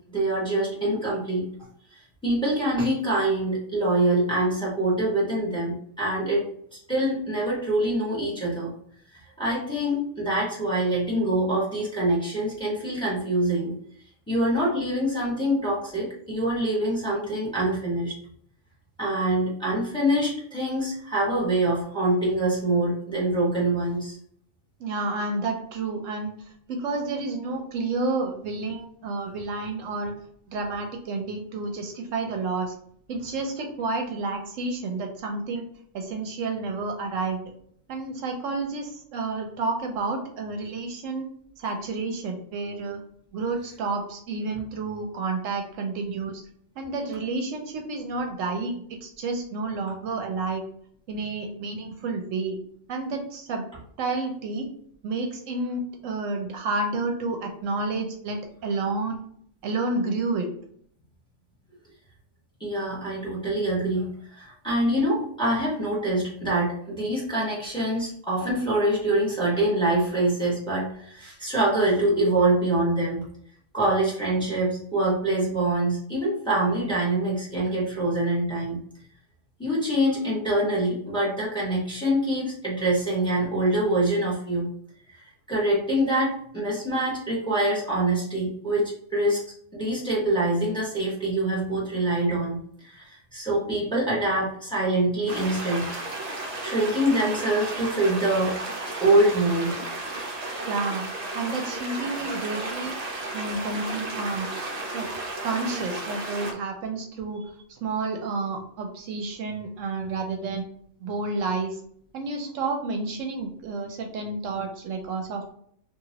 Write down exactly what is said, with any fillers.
They are just incomplete. People can be kind, loyal, and supportive within them, and it still never truly know each other. I think that's why letting go of these connections can feel confusing. You are not leaving something toxic, you are leaving something unfinished. And unfinished things have a way of haunting us more than broken ones. Yeah, and that true. And because there is no clear willing, uh, villain or dramatic ending to justify the loss, it's just a quiet relaxation that something essential never arrived. And psychologists uh, talk about uh, relation saturation, where uh, growth stops even through contact continues, and that relationship is not dying; it's just no longer alive in a meaningful way. And that subtlety makes it uh, harder to acknowledge, let alone alone grew it. Yeah, I totally agree. And you know, I have noticed that these connections often flourish during certain life phases but struggle to evolve beyond them. College friendships, workplace bonds, even family dynamics can get frozen in time. You change internally, but the connection keeps addressing an older version of you. Correcting that mismatch requires honesty, which risks destabilizing the safety you have both relied on. So people adapt silently instead, shrinking themselves to fit the old mold. Yeah, and that shrinking is rarely mm, con- um, like conscious, like uh, it happens through small uh, obsession uh, rather than bold lies. And you stop mentioning uh, certain thoughts like uh, soft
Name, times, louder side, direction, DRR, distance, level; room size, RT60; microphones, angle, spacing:
voice 1, 0.1-1.5 2.2-8.7 9.4-13.7 14.3-18.1 19.0-24.1 62.6-73.3 73.7-78.8 79.6-84.7 85.1-89.4 89.7-95.9 96.6-98.6 99.0-99.8, right 1 dB, 5° left, -5 dB, 1.1 m, -25 dB
voice 2, 24.8-30.1 30.5-32.7 33.1-35.7 35.9-37.4 37.9-41.3 41.6-43.0 43.3-46.4 46.8-50.7 51.1-52.6 52.9-53.7 54.0-54.7 55.0-59.2 59.6-60.5 100.7-102.9 103.3-104.5 104.9-105.1 105.4-110.6 111.0-111.8 112.1-115.5, right 3 dB, 75° right, 3 dB, 0.9 m, -30 dB
sound 1, 95.3-106.5, right 2 dB, 45° right, 0.5 m, -33 dB
2.9 x 2.6 x 2.7 m, 0.64 s
omnidirectional pair, 1.4 m